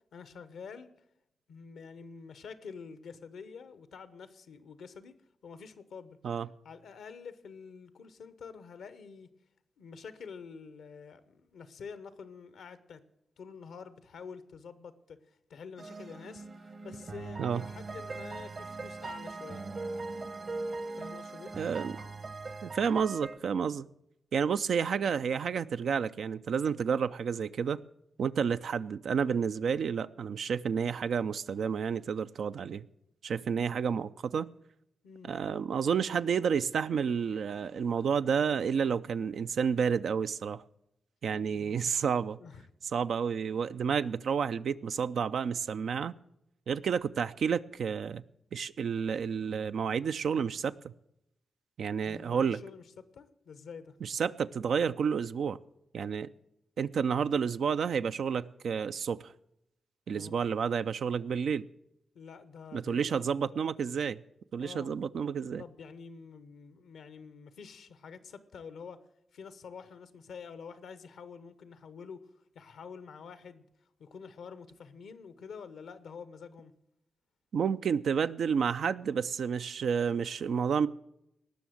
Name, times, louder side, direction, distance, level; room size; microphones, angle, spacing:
voice 1, 0.1-0.9 1.5-5.2 5.4-6.2 6.6-9.3 9.8-13.0 13.4-15.2 15.5-19.6 21.0-21.5 33.5-33.7 35.0-35.3 41.5-41.9 42.4-42.7 52.0-52.9 53.1-54.0 60.1-60.4 62.1-63.3 64.6-64.9 65.6-69.1 69.3-73.6 74.0-76.7, left 5 dB, 75° left, 0.9 m, -47 dB
sound 1, 15.8-23.4, right 3 dB, 55° right, 1.2 m, -40 dB
voice 2, 21.6-21.9 22.6-23.9 24.3-27.8 28.2-32.9 33.2-34.5 35.3-40.6 41.2-42.4 42.9-46.1 46.7-48.2 48.5-50.7 51.8-52.6 54.0-55.6 55.9-56.3 56.8-59.3 60.1-61.6 62.7-64.2 64.5-65.6 77.5-80.9, right 6 dB, 70° right, 0.4 m, -30 dB
18.5 x 6.2 x 7.8 m
supercardioid pair, 40°, 0 cm